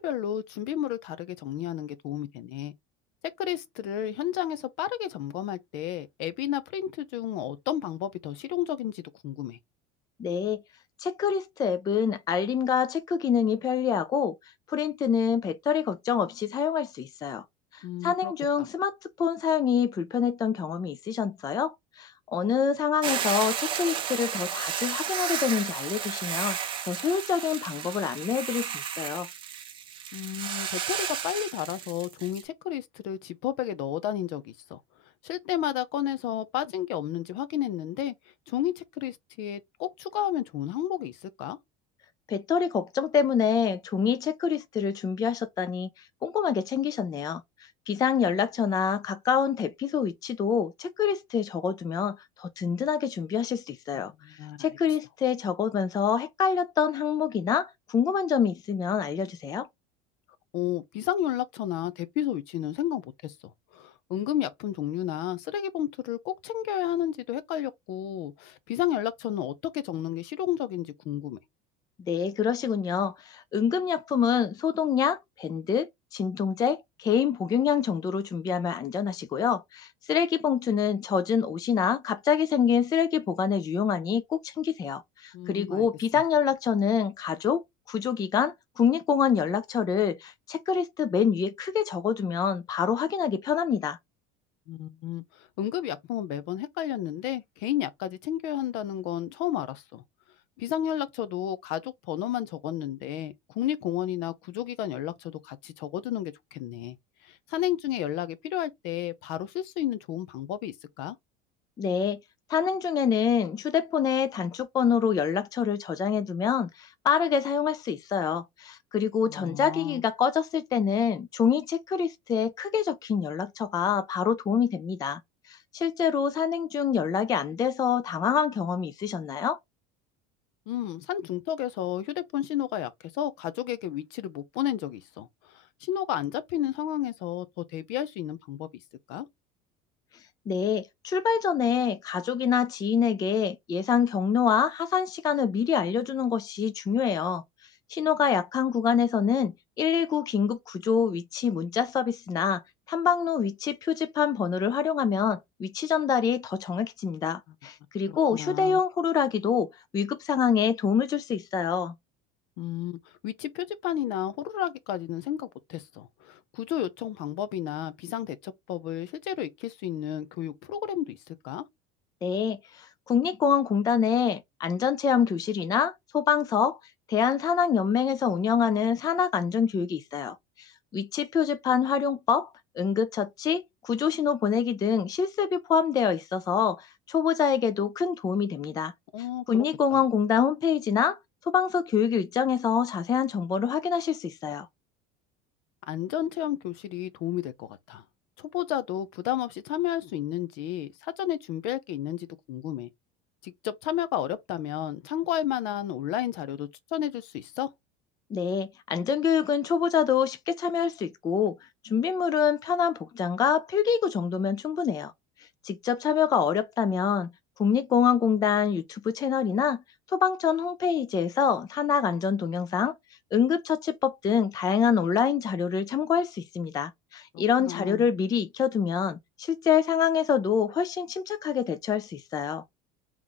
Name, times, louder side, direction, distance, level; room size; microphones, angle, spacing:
voice 1, 0.0-2.7 3.4-9.6 17.8-18.3 30.1-34.8 35.2-38.1 38.5-41.6 54.2-54.6 60.5-63.3 63.7-71.4 85.3-85.9 94.7-100.0 100.6-107.0 107.2-111.2 119.3-120.0 130.7-135.3 135.5-138.7 139.1-139.3 158.1-158.8 162.6-163.0 163.2-171.6 189.1-189.7 189.9-190.0 195.9-198.0 198.4-202.9 203.4-207.7 227.3-228.0, left 12 dB, 65° left, 0.6 m, -32 dB
voice 2, 10.2-10.6 11.0-14.3 14.7-17.4 17.7-26.6 26.9-29.3 42.3-45.9 46.2-47.4 47.9-59.7 72.0-87.6 87.9-94.0 111.8-112.2 112.5-125.2 125.5-129.6 140.5-147.4 147.9-152.6 152.9-161.9 172.2-176.8 177.1-188.9 189.5-191.2 191.5-194.7 208.3-211.6 211.8-215.1 215.6-217.3 217.6-219.8 220.1-222.9 223.3-232.6, left 7 dB, 20° left, 0.4 m, -26 dB
Hiss / Boiling, 23.0-32.4, right 8 dB, 25° right, 0.6 m, -33 dB
3.6 x 3.0 x 3.8 m
cardioid pair, 160°, 19 cm